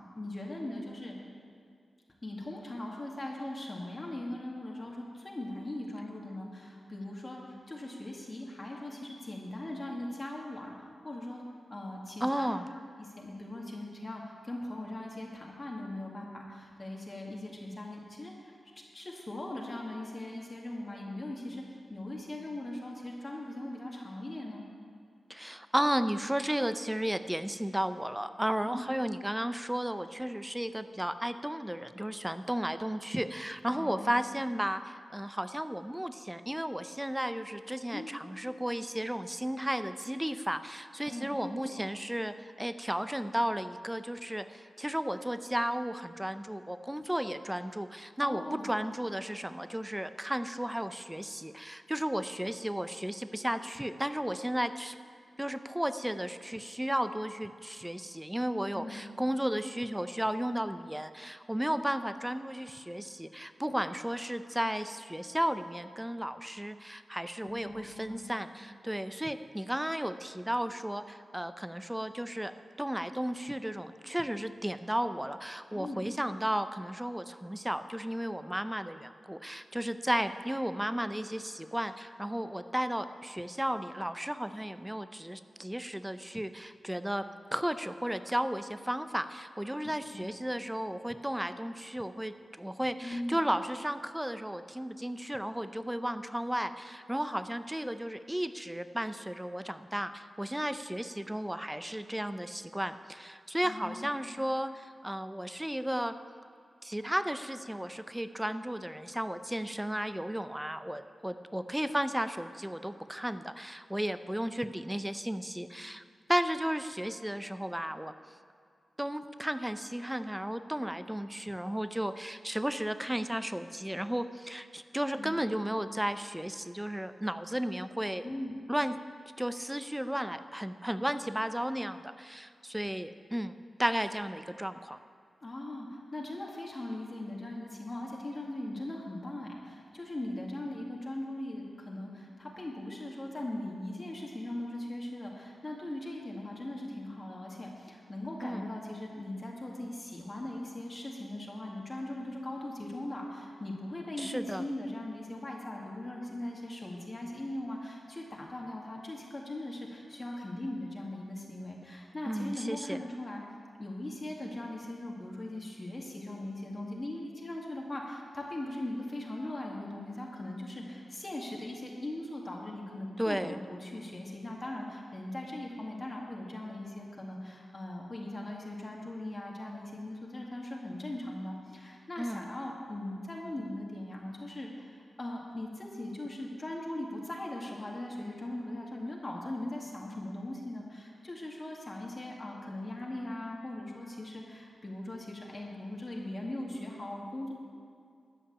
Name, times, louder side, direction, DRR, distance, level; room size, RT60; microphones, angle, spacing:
voice 1, 0.1-1.1 2.2-10.7 11.0-11.4 11.7-12.5 13.0-18.6 18.9-21.6 21.9-24.6 28.6-28.8 33.7-34.2 37.9-38.1 41.1-41.9 48.2-48.7 58.7-59.1 67.4-68.3 75.7-76.1 90.1-90.3 93.0-93.4 103.6-104.1 125.2-125.6 128.2-128.6 135.4-163.4 163.8-197.5, left 1 dB, 40° left, -2 dB, 2.1 m, -40 dB
voice 2, 12.2-12.7 25.3-55.0 55.4-72.5 72.8-106.1 106.8-116.0 116.3-118.1 119.0-128.2 128.7-129.0 129.4-133.5 133.8-135.0 148.4-148.6 154.2-154.6 162.3-163.0 173.2-173.6 182.2-182.5, equal, 10° right, 11 dB, 0.6 m, -34 dB
13.0 x 5.7 x 8.7 m, 2.3 s
cardioid pair, 55°, 0 cm